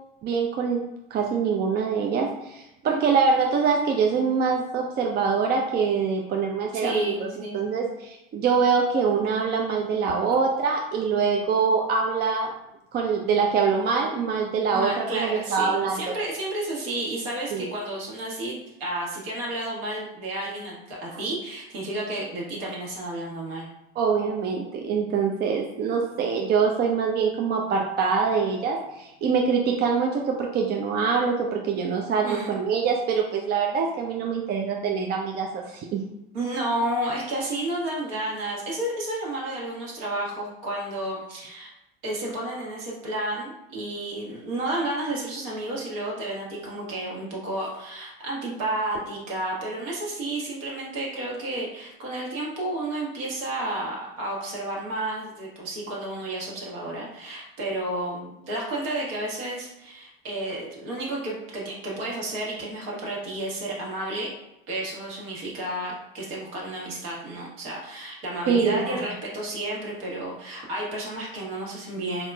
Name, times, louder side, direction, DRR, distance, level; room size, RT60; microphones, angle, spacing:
voice 1, 0.2-0.8 1.1-7.3 7.5-12.5 12.9-16.0 17.5-17.7 24.0-36.0 68.5-69.0, right 5 dB, 35° right, 1 dB, 0.4 m, -24 dB
voice 2, 2.8-3.2 6.7-7.7 14.7-23.7 32.2-32.6 36.3-41.7 42.0-64.3 64.7-72.3, right 1 dB, 65° right, -3 dB, 1.4 m, -31 dB
3.9 x 2.8 x 2.3 m, 0.88 s
hypercardioid pair, 85°, 30 cm